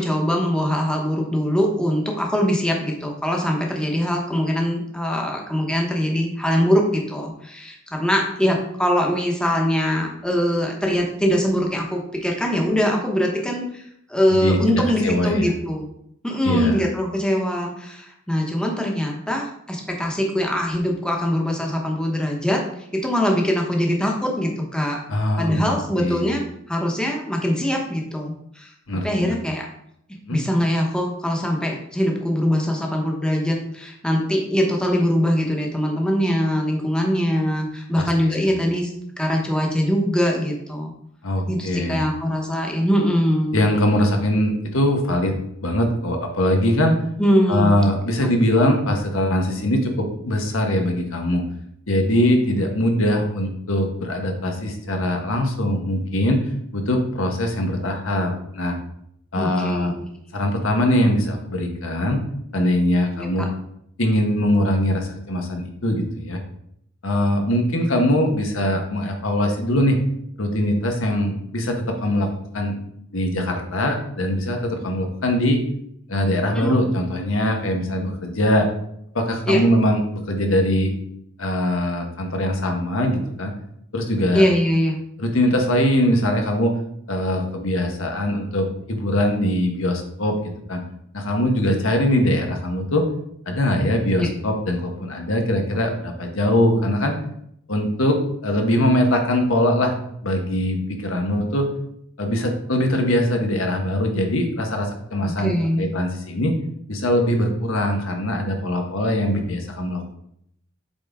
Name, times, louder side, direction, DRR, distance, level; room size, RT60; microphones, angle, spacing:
voice 1, 0.0-13.8 14.1-15.9 16.2-22.6 22.9-25.0 25.4-26.4 26.7-28.7 29.0-29.7 30.3-38.9 39.2-40.9 41.5-43.6 47.2-47.8 59.4-60.0 63.2-63.5 76.5-76.8 79.5-79.6 84.3-85.0 94.2-94.3 105.4-105.8, equal, 5° left, 0 dB, 0.9 m, -22 dB
voice 2, 14.3-15.5 16.4-16.8 25.1-25.7 26.0-26.3 28.9-29.4 30.3-30.4 38.0-38.3 41.2-42.0 43.5-47.0 47.5-51.4 51.9-56.4 56.7-58.8 59.3-59.9 60.3-62.2 62.5-63.5 64.0-66.4 67.0-70.0 70.4-72.8 73.1-75.6 76.1-78.7 79.1-80.9 81.4-83.5 83.9-84.4 85.2-86.7 87.1-90.8 91.1-93.1 93.5-97.1 97.7-99.9 100.2-101.7 102.2-106.6 106.9-110.1, left 1 dB, 85° left, 3 dB, 1.2 m, -22 dB
7.9 x 3.8 x 3.5 m, 0.72 s
head